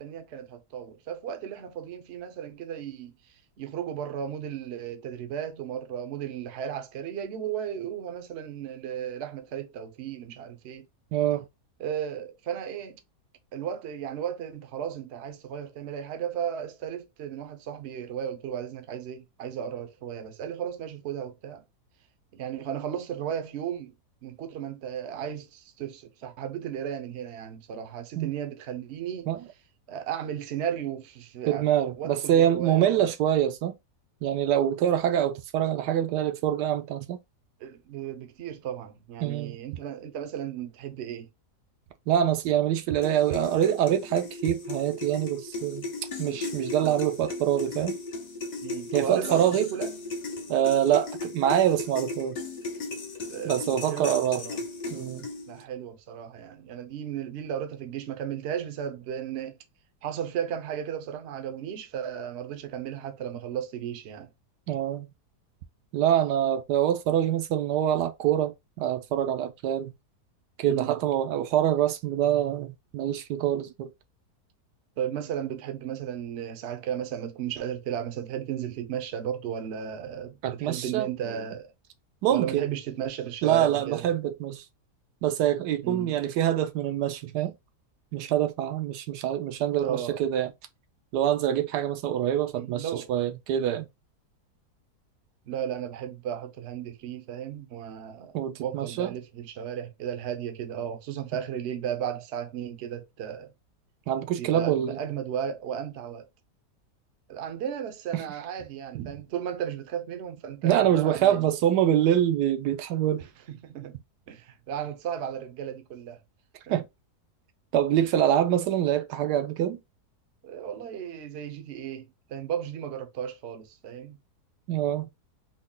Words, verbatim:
الفنيه كانت هتطول، ففي وقت اللي احنا فاضيين فيه مثلا كده ي- يخرجوا بره مود التدريبات وبره مود الحياه العسكريه، يجيبوا روايه يقروها مثلا ل- لاحمد خالد توفيق مش عارف ايه. اه. آه، فانا ايه، الوقت يعني وقت انت خلاص انت عايز تغير تعمل اي حاجه، فاستلفت من واحد صاحبي روايه، قلت له بعد اذنك عايز ايه، عايز اقرا الروايه بس. قال لي خلاص ماشي خدها وبتاع. يعني انا خلصت الروايه في يوم من كتر ما انت عايز تفصل. فحبيت القرايه من هنا يعني، بصراحه حسيت ان هي بتخليني اعمل سيناريو في, في في, دماغك بس وادخل جوه هي الروايه مملة اكتر. شوية صح؟ يعني لو تقرا حاجة أو تتفرج على حاجة بتهيألي فرجة أمتع صح؟ ب- بكتير طبعا. مم. يعني انت انت مثلا تحب ايه؟ لا أنا أصل يعني ماليش في القراية أوي، قريت قريت حاجات كتير في حياتي يعني، بس مش مش ده اللي عامله في وقت فراغي فاهم؟ مم. هي طب في وقت قريت ارض فراغي. زيكولا؟ آه لا معايا بس ما قريتهاش، بس بفكر حلوه قوي أقراها. بصراحه. مم. لا حلوه بصراحه يعني. انا دي من دي اللي قريتها في الجيش، ما كملتهاش بسبب ان حصل فيها كام حاجه كده بصراحه ما عجبونيش، فما رضيتش اكملها حتى لما خلصت جيش يعني. آه. لا أنا في وقت فراغي مثلا إن هو ألعب كورة، أتفرج على أفلام كده، حتى مم. أو حوار الرسم ده ماليش فيه خالص برضه. طيب مثلا بتحب مثلا ساعات كده مثلا ما تكون مش قادر تلعب مثلا تحب تنزل تتمشى برضو، ولا بتحب ان أتمشى انت، ولا ما ممكن. بتحبش تتمشى في لا الشوارع لا وكده؟ بحب أتمشى، بس هي- يكون مم. يعني في هدف من المشي فاهم، مش هدف ع- مش مش ع- مش هنزل أتمشى اه. كده يعني، لو أنزل أجيب حاجة مثلا قريبة مم. فأتمشى لو شوية كده يعني. لا لا انا بحب احط الهاند فري فاهم و... وافضل وتتمشى. بقى الف في الشوارع كده الهاديه كده، اه خصوصا في اخر الليل بقى بعد الساعه اتنين كده ت- ما عندكوش كلاب بيبقى ولا أجم- إيه؟ اجمد وأ- وامتع وقت. عندنا بس انا عادي يعني فاهم، طول ما انت مش بتخاف منهم لا أنا فانت مش تمام بخاف، عادي. بس هما بالليل بي- بيتحولوا. لا هنتصاحب على الرجاله دي كلها. طب ليك في الألعاب مثلا لعبت حاجة قبل كده؟ والله زي جي تي ايه فاهم، بابجي دي ما جربتهاش خالص فاهم. اه.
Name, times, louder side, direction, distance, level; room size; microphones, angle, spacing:
voice 1, 0.0-3.1 3.6-10.8 11.8-13.0 13.5-21.6 22.3-23.9 24.2-29.3 29.9-31.7 32.0-33.0 37.6-41.3 46.8-47.0 48.6-49.9 53.3-54.6 55.5-59.6 60.0-64.3 70.6-71.0 75.0-81.7 82.3-84.1 85.8-86.2 89.8-90.2 92.5-93.1 95.5-103.5 104.4-106.3 107.3-111.4 113.2-114.0 114.3-116.2 116.7-116.8 118.0-118.2 120.4-124.2, right 9 dB, 60° right, 0.7 m, -35 dB
voice 2, 11.1-11.4 28.1-28.3 29.3-29.4 31.5-33.8 34.2-37.2 39.2-39.6 42.1-45.9 46.2-48.0 48.9-49.7 50.5-52.4 53.4-54.4 54.9-55.3 64.7-65.1 65.9-69.9 70.6-73.9 80.4-81.1 82.2-82.7 83.4-84.6 85.2-87.5 88.1-90.5 91.1-93.9 98.3-99.1 104.1-105.0 108.1-108.2 108.9-109.2 110.6-113.2 116.7-116.9 117.7-119.8 124.7-125.1, right 11 dB, 85° right, 1.2 m, -25 dB
sound 1, 43.0-55.6, left 3 dB, 55° left, 0.5 m, -36 dB
3.8 x 2.2 x 3.7 m
omnidirectional pair, 1.7 m